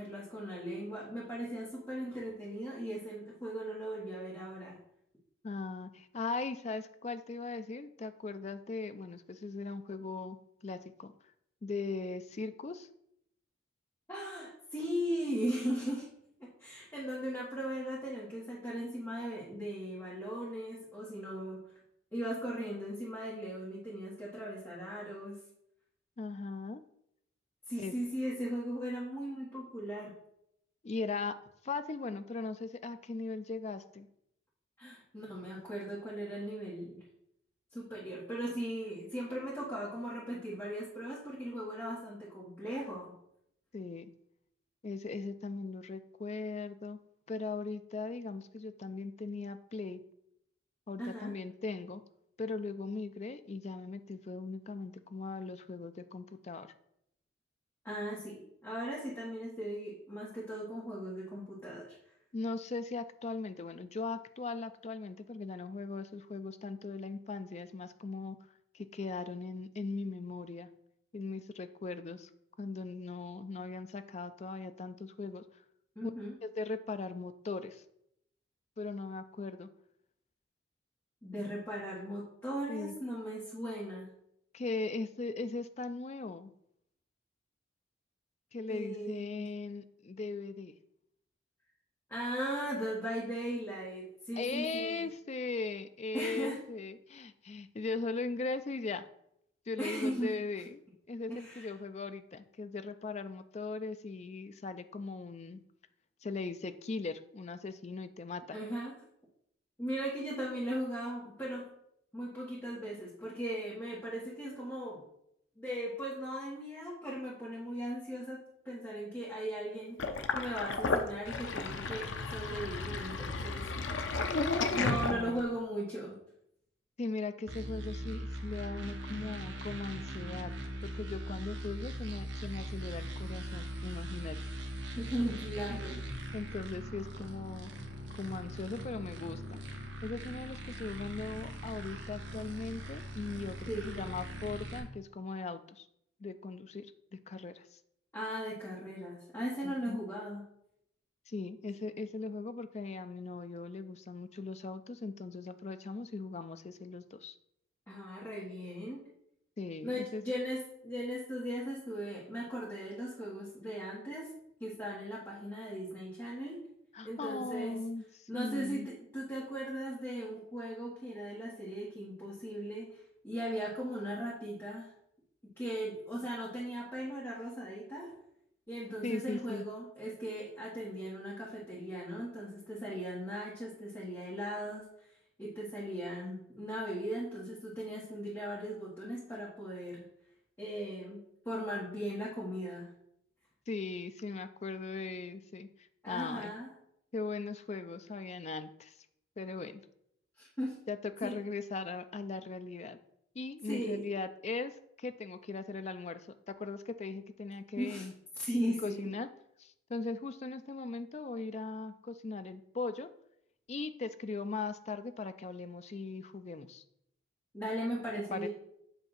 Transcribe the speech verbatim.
con la lengua, me parecía súper entretenido y ese juego no lo volví a ver ahora. Ah, ay, ¿sabes cuál te iba a decir? ¿Te acuerdas de, bueno, es que ese era un juego clásico, de Circus? Sí, en donde una prueba era tener que saltar encima de, de balones o si no, ibas corriendo encima del león y tenías que atravesar aros. Ajá. Sí, sí, Es, sí, ese juego era muy, muy popular. y era fácil, bueno, pero no sé si- a qué nivel llegaste. No me acuerdo cuál era el nivel superior, pero sí, siempre me tocaba como repetir varias pruebas porque el juego era bastante complejo. Sí, ese, ese también lo recuerdo, pero ahorita digamos que yo también tenía Play, ahorita Ajá. también tengo, pero luego migré y ya me metí fue únicamente como a los juegos de computador. Ah, sí. Ahora sí también estoy más que todo con juegos de computador. No sé si actualmente, bueno, yo actual actualmente, porque ya no juego esos juegos tanto de la infancia, es más como que quedaron en, en mi memoria, en mis recuerdos, cuando no, no habían sacado todavía tantos juegos. Uno Ujú. es de reparar motores, pero no me acuerdo. De reparar motores Sí. no me suena. Que ese, ese está nuevo, que le Eh, dicen D V D. ah, Dead by Daylight. Sí, sí, sí. Ese, ese. Yo solo ingreso y ya. Yo le digo D V D. Ese es el que yo juego ahorita, que es de reparar motores y sale como un, se le dice killer, un asesino y te mata. Ajá. Mira que yo también lo he jugado, pero muy poquitas veces, porque me parece que es como de, pues no de miedo, pero me pone muy ansiosa pensar en que hay alguien que me va a asesinar y que tengo que sobrevivir. Entonces, no, no lo juego mucho. Sí, mira que ese juego sí, sí le da a uno como, como ansiedad, porque yo cuando juego se me, se me acelera el corazón, imagínate. Claro. Entonces sí es como, como ansioso, pero me gusta. Ese es uno de los que estoy jugando ahorita actualmente y otro que se Sí. llama Forza, que es como de autos, de conducir, de carreras. Ah, de carreras. Ah, ese no lo he Ujú. jugado. Sí, ese, ese lo juego porque a mi novio le gustan mucho los autos, entonces aprovechamos y jugamos ese los dos. Ah, re bien. No, Sí, ese es... yo en, es- yo en estos días estuve, me acordé de los juegos de antes que estaban en la página de Disney Channel. Entonces, Oh, no sé si sí. te- tú te acuerdas de un juego que era de la serie de Kim Imposible y había como una ratita que, o sea, no tenía pelo, era rosadita. Y Sí, entonces sí, el sí. juego es que atendía en una cafetería, ¿no? Entonces te salían nachos, te salían helados y te salían una bebida, entonces tú tenías que hundirle a varios botones para poder eh, formar bien la comida. Sí, sí, me acuerdo de ese. Ay, Ajá, qué buenos juegos habían antes. Pero bueno. Ya toca sí, regresar a, a la realidad. Y mi sí, realidad es que tengo que ir a hacer el almuerzo. ¿Te acuerdas que te dije que tenía que, que sí, sí. cocinar? Entonces, justo en este momento voy a ir a cocinar el pollo y te escribo más tarde para que hablemos y juguemos. Dale, me ¿Te parece parece? bien.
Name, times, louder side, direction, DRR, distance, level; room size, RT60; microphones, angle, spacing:
voice 1, 0.0-4.8 14.1-16.1 16.4-21.6 22.1-25.4 27.7-30.1 34.8-37.0 37.7-43.2 51.0-51.3 57.8-61.9 75.9-76.4 81.2-84.1 88.7-89.4 92.1-95.0 96.1-96.6 99.8-100.3 101.3-101.7 108.5-108.9 109.8-111.7 112.1-115.0 115.6-120.0 120.3-124.1 124.5-126.2 134.9-136.3 143.7-144.0 148.1-150.4 157.9-159.0 159.8-164.3 164.6-166.6 167.0-167.8 168.3-174.9 175.6-178.1 178.7-190.0 190.6-192.9 196.0-196.7 200.4-200.7 201.2-201.4 203.7-204.0 207.8-208.1 208.4-209.1 217.5-218.5, equal, 15° left, -7 dB, 1.4 m, -38 dB
voice 2, 5.4-10.4 10.6-11.1 11.6-12.9 26.2-26.8 27.8-27.9 30.8-31.4 31.6-34.1 43.7-44.1 44.8-47.0 47.3-50.0 50.9-52.0 52.4-56.7 62.3-68.4 68.7-70.7 71.1-72.3 72.6-75.5 76.4-77.8 78.8-79.7 82.7-82.9 84.5-86.5 88.5-90.7 94.3-99.0 99.7-100.8 101.1-105.6 106.2-108.6 125.1-125.5 127.0-130.5 130.8-134.4 135.7-135.8 136.3-137.7 138.1-145.9 146.2-147.8 149.6-150.0 151.3-157.4 159.6-160.2 166.9-168.9 179.0-179.6 193.7-195.7 196.1-196.5 197.1-199.0 199.4-199.8 200.9-203.0 203.4-208.1 208.8-209.3 209.6-213.1 213.7-216.8 218.3-218.5, left 3 dB, 35° left, 11 dB, 0.4 m, -39 dB
Sink (filling or washing), 120.0-125.6, left 3 dB, 85° left, 0.6 m, -33 dB
sound 1, 127.5-144.8, equal, 75° right, 1.0 m, -41 dB
7.9 x 2.8 x 5.8 m, 0.74 s
head